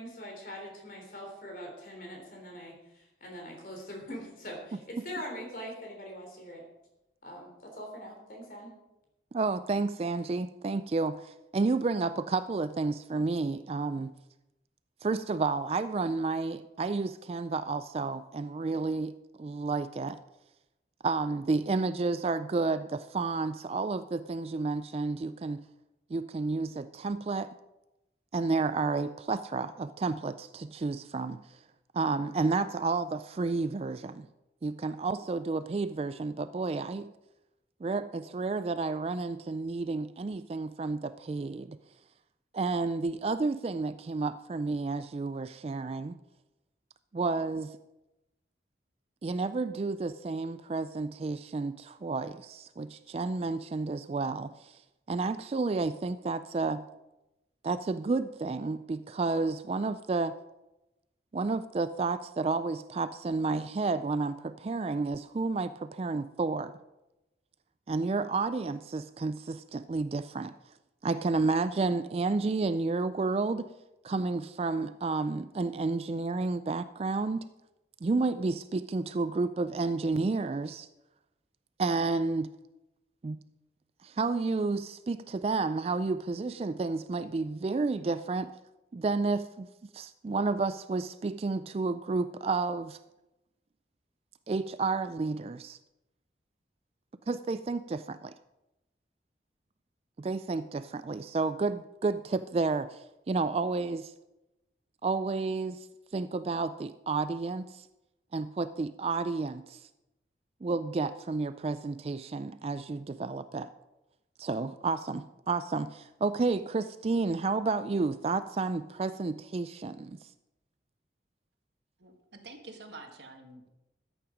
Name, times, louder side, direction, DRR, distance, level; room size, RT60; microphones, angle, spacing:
voice 1, 0.0-6.6 7.2-8.8, equal, 50° left, 1 dB, 3.5 m, -43 dB
voice 2, 9.3-14.1 15.0-20.2 21.0-25.6 26.1-27.5 28.3-31.4 31.9-34.3 34.6-37.1 37.8-41.8 42.5-46.2 47.1-47.8 49.2-54.8 55.1-56.9 57.6-60.3 61.3-66.7 67.9-70.5 71.0-73.7 74.0-77.5 78.0-80.9 81.8-82.5 83.2-83.4 84.0-88.5 88.9-89.7 89.9-93.0 94.5-95.8 97.3-98.3 100.2-104.1 105.0-105.9 106.1-107.9 108.3-109.8 110.6-113.7 114.4-120.3, right 3 dB, 35° right, 13 dB, 0.3 m, -31 dB
voice 3, 122.0-123.7, right 3 dB, 75° right, 5 dB, 1.7 m, -48 dB
13.5 x 8.6 x 5.1 m, 0.95 s
head